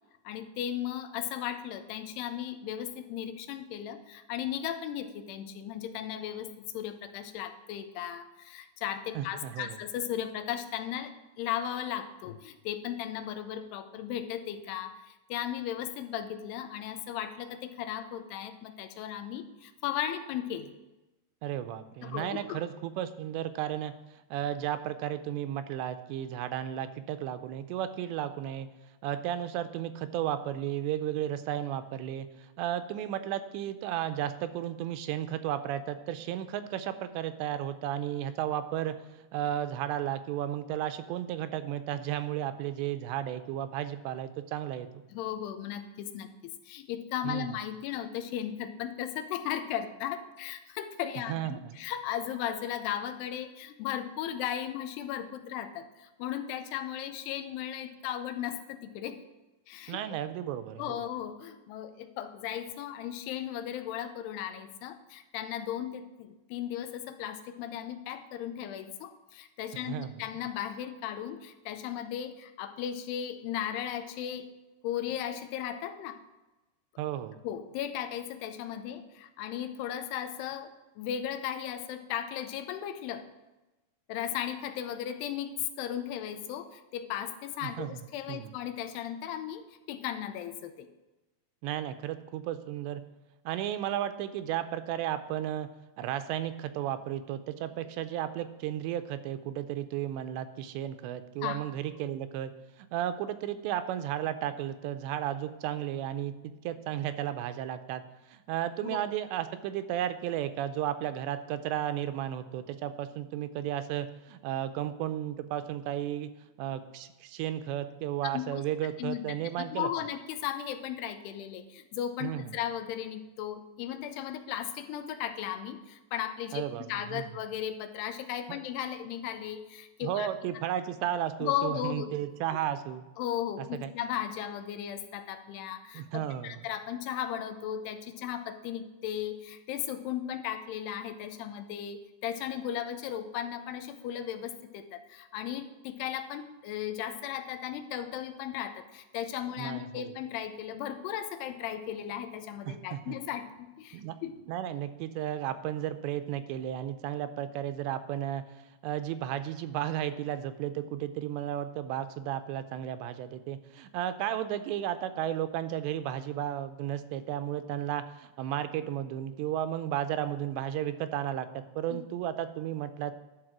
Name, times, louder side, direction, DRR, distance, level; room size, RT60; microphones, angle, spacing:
voice 1, 0.3-6.5 6.7-20.7 22.0-22.6 45.1-59.2 59.7-60.0 60.8-74.5 74.8-76.2 77.4-80.7 81.0-83.3 84.1-90.9 101.4-101.6 108.8-109.0 118.3-118.6 119.0-126.6 126.9-130.3 131.4-132.1 133.2-154.3 171.9-172.0, left 10 dB, 80° left, 9 dB, 2.6 m, -36 dB
voice 2, 9.1-9.8 21.4-23.9 24.3-28.7 29.0-39.0 39.3-44.9 47.2-47.6 51.3-51.8 59.9-61.0 69.9-70.2 77.0-77.4 87.6-88.0 88.3-88.5 91.6-93.0 93.5-95.7 96.0-102.5 102.8-106.3 106.6-108.0 108.3-116.3 116.6-119.9 122.2-122.6 126.5-127.3 128.5-128.6 130.0-133.0 133.6-133.9 135.9-136.7 149.6-150.1 152.7-153.2 153.9-154.2 154.5-158.4 158.8-173.2, right 11 dB, 90° right, 10 dB, 2.9 m, -34 dB
11.5 x 4.8 x 6.0 m, 1.1 s
omnidirectional pair, 4.9 m